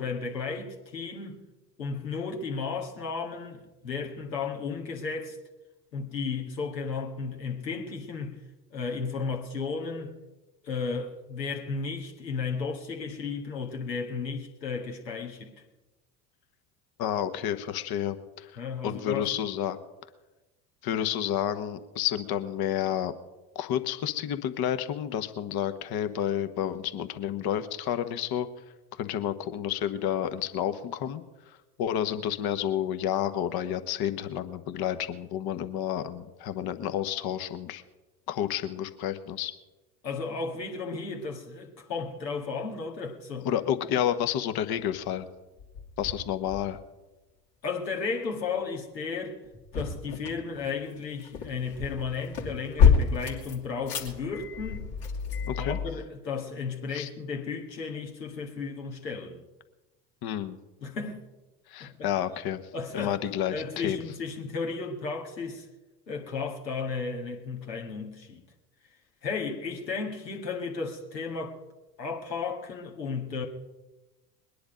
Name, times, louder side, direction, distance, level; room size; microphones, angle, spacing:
voice 1, 0.0-1.4 1.8-5.4 5.9-8.4 8.7-10.2 10.6-15.6 18.6-19.3 20.9-21.1 40.0-43.5 47.6-49.4 49.7-54.9 55.6-59.4 60.8-61.3 61.8-62.1 62.7-63.2 63.5-65.7 66.1-68.4 69.2-71.6 72.0-73.4, left 4 dB, 85° left, 2.0 m, -34 dB
voice 2, 17.0-19.8 20.8-23.1 23.5-28.5 28.9-37.8 38.3-39.5 43.4-45.3 46.0-46.8 55.5-55.8 56.9-57.1 60.2-60.6 61.7-62.6 62.9-64.0, left 10 dB, 50° left, 1.3 m, -30 dB
sound 1, 44.8-45.1 45.6-46.8 49.4-55.9, left 6 dB, 70° left, 2.5 m, -28 dB
21.5 x 10.5 x 5.1 m
hypercardioid pair, 70°, 49 cm